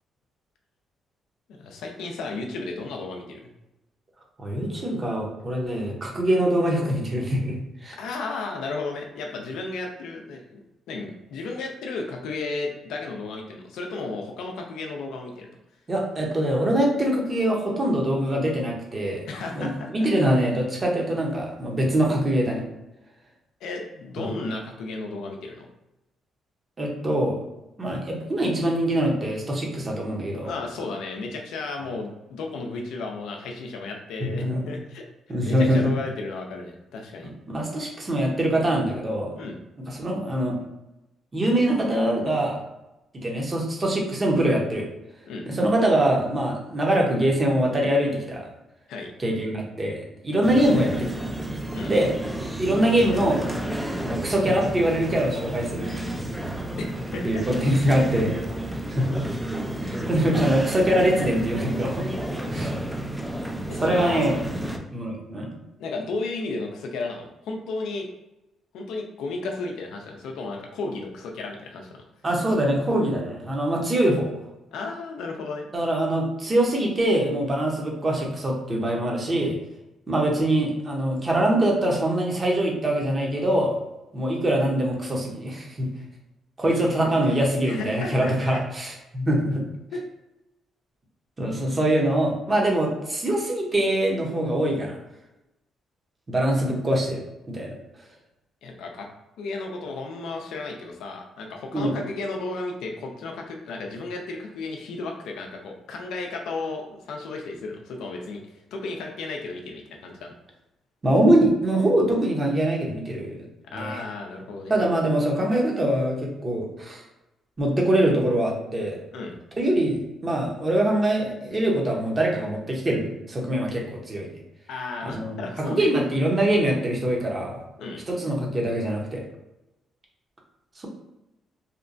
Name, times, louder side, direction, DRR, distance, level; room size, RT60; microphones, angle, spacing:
voice 1, 1.6-3.5 7.9-10.6 10.9-15.5 19.3-19.9 23.6-25.7 30.4-35.0 35.4-37.3 39.4-39.6 45.2-45.5 48.9-49.1 51.7-51.9 56.8-57.4 63.7-64.3 65.8-68.1 68.7-72.0 74.7-75.7 86.7-87.1 87.6-88.6 89.9-90.0 98.6-99.1 99.4-110.3 113.6-114.7 119.1-119.4 124.7-125.9 127.8-128.0, left 3 dB, 85° left, 2 dB, 0.4 m, -34 dB
voice 2, 4.4-7.6 7.8-8.0 15.9-19.2 19.5-22.6 24.2-24.3 26.8-27.4 27.8-30.6 34.4-34.6 35.3-35.9 37.5-39.4 39.8-40.6 41.3-42.6 43.1-44.9 45.5-48.5 49.2-51.3 51.8-52.1 52.6-53.4 54.0-55.9 57.2-58.4 58.9-59.2 59.8-62.1 62.5-62.7 63.7-64.3 64.9-65.5 72.2-74.3 75.7-79.6 80.1-83.8 84.1-85.9 86.6-89.6 91.4-95.0 96.3-97.7 101.7-102.0 111.0-113.5 113.7-114.0 114.7-117.0 117.6-119.0 119.6-124.3 125.1-127.6 128.1-129.2 130.8-130.9, right 1 dB, 30° right, -1 dB, 0.7 m, -23 dB
sound 1, 50.4-64.8, right 1 dB, 5° right, 0.3 m, -31 dB
2.8 x 2.2 x 2.5 m, 0.95 s
cardioid pair, 90°, 0 cm